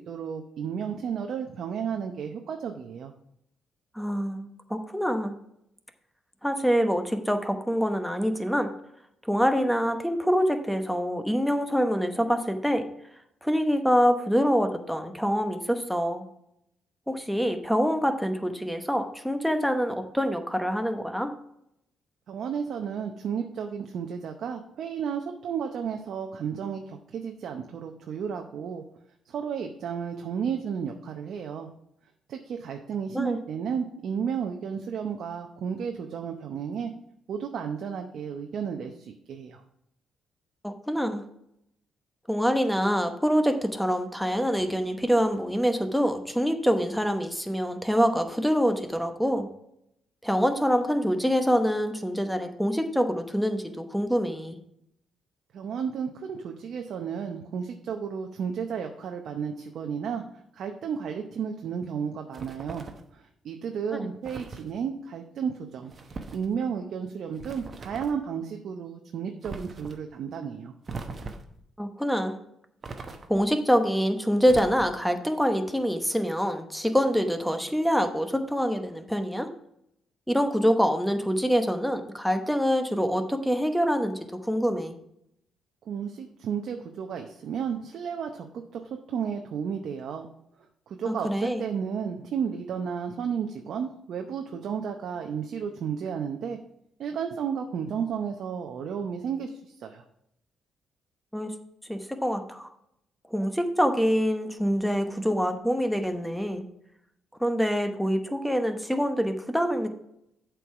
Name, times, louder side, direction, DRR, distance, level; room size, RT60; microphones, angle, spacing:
voice 1, 0.0-3.1 22.3-28.8 29.3-31.7 32.3-36.9 37.3-39.6 55.5-60.2 60.5-62.8 63.1-70.7 85.9-88.5 88.7-90.3 90.9-96.6 97.0-100.0, right 7 dB, 65° right, 4 dB, 0.7 m, -33 dB
voice 2, 3.9-5.3 6.4-8.7 9.2-12.9 13.4-16.3 17.1-21.3 33.1-33.4 40.6-41.2 42.3-49.5 50.2-54.6 64.0-64.1 71.8-72.4 73.3-79.5 80.3-85.0 91.1-91.6 101.3-101.5 101.9-102.7 103.3-106.7 107.4-109.9, equal, ahead, 7 dB, 1.0 m, -25 dB
sound 1, 62.3-63.1 64.2-64.7 65.9-66.5 67.4-68.2 69.4-70.0 70.9-71.6 72.8-73.5 74.4-75.2, right 3 dB, 40° right, 0.9 m, -40 dB
7.9 x 4.7 x 6.0 m, 0.77 s
cardioid pair, 90°, 0 cm